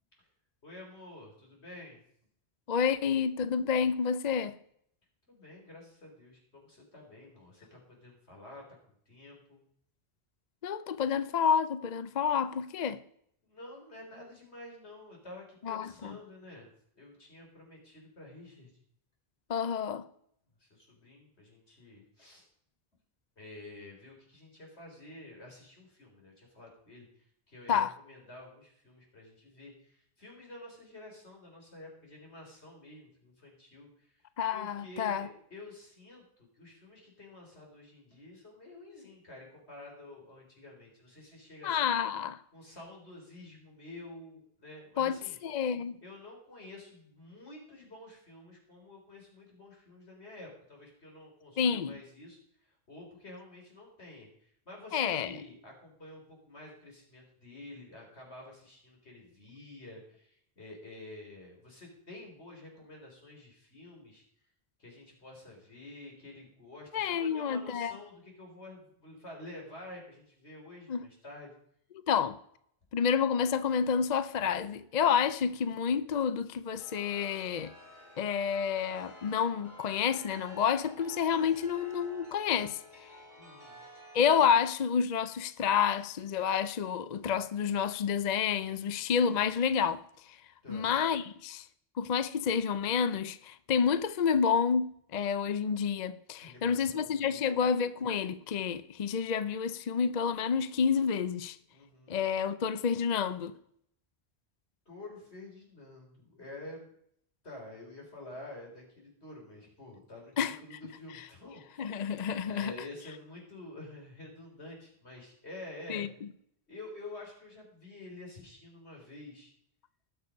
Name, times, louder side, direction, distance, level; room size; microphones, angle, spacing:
voice 1, 0.6-2.0 5.3-8.6 9.1-9.6 13.4-16.7 17.0-18.7 20.6-22.4 23.4-27.1 27.5-34.1 34.5-42.0 42.5-45.4 46.0-52.4 52.9-54.3 54.7-64.2 64.8-71.5 83.4-83.8 90.6-90.9 96.4-97.6 101.7-102.2 104.9-106.9 107.4-112.1 112.4-116.1 116.7-119.5, left 2 dB, 80° left, 4.4 m, -49 dB
voice 2, 2.7-4.5 10.6-13.0 15.6-16.2 19.5-20.0 27.7-27.9 34.4-35.3 41.6-42.4 45.0-45.1 45.4-46.0 51.6-51.9 54.9-55.3 66.9-67.9 70.9-71.0 72.1-72.4 72.9-77.7 78.2-82.8 84.1-90.0 90.7-91.6 92.0-101.6 102.1-103.5 110.4-110.6 111.8-112.7 115.9-116.1, left 7 dB, 50° left, 0.6 m, -29 dB
Chime, 76.8-84.4, equal, 15° left, 3.5 m, -52 dB
19.5 x 6.9 x 5.2 m
omnidirectional pair, 1.1 m